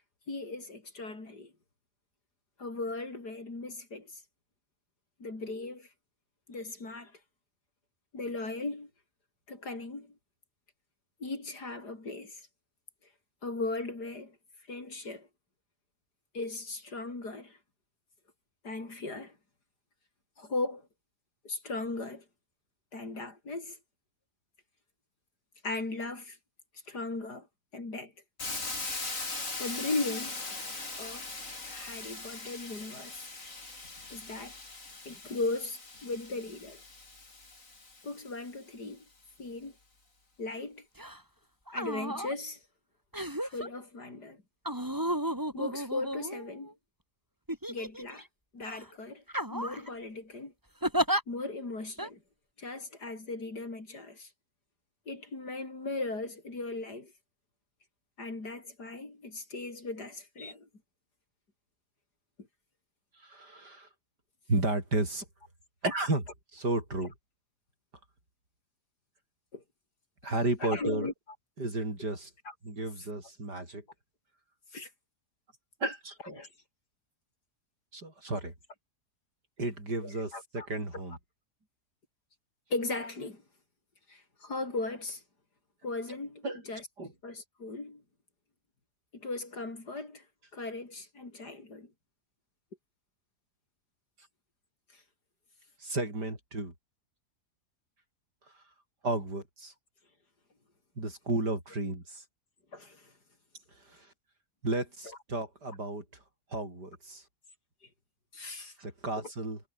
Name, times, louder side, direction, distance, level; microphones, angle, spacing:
voice 1, 0.3-1.5 2.6-4.2 5.2-5.9 6.5-7.2 8.1-8.9 9.5-10.2 11.2-12.5 13.4-14.4 14.7-15.3 16.3-17.6 18.6-19.4 20.4-20.9 21.4-22.2 22.9-23.8 25.6-26.4 26.9-27.5 27.7-28.1 29.6-30.6 31.0-31.3 31.7-33.2 34.1-34.6 35.0-36.8 38.0-39.0 39.4-39.7 40.4-40.9 41.7-42.6 43.4-44.4 45.5-46.7 47.7-48.2 48.5-49.2 49.5-50.5 51.3-52.2 52.6-54.3 55.1-57.1 58.2-60.7 62.4-62.5 69.5-69.6 70.2-70.3 70.6-71.1 72.5-72.6 74.7-74.9 76.3-76.5 80.0-80.7 82.7-83.4 84.1-85.2 85.8-86.9 87.2-88.0 89.1-90.3 90.5-91.9 94.9-95.0 102.7-103.1 108.3-108.7 109.2-109.3, left 2 dB, 80° left, 5.9 m, -37 dB
Hiss, 28.4-38.3, left 3 dB, 55° left, 4.6 m, -40 dB
sound 1, 41.0-41.2 41.7-42.3 43.1-43.7 44.7-46.7 47.5-48.2 48.6-48.8 49.3-49.9 50.8-51.2 52.0-52.1, right 1 dB, 10° right, 5.0 m, -33 dB
voice 2, 63.2-63.9 64.5-65.3 65.8-67.1 70.2-71.1 71.6-72.3 72.6-73.8 75.8-76.4 77.9-78.5 79.6-81.2 86.4-86.6 87.0-87.1 95.8-96.7 98.5-98.6 99.0-99.7 101.0-102.2 103.8-104.1 104.6-106.2 106.5-107.2 108.8-109.6, right 2 dB, 90° right, 7.9 m, -33 dB
omnidirectional pair, 1.7 m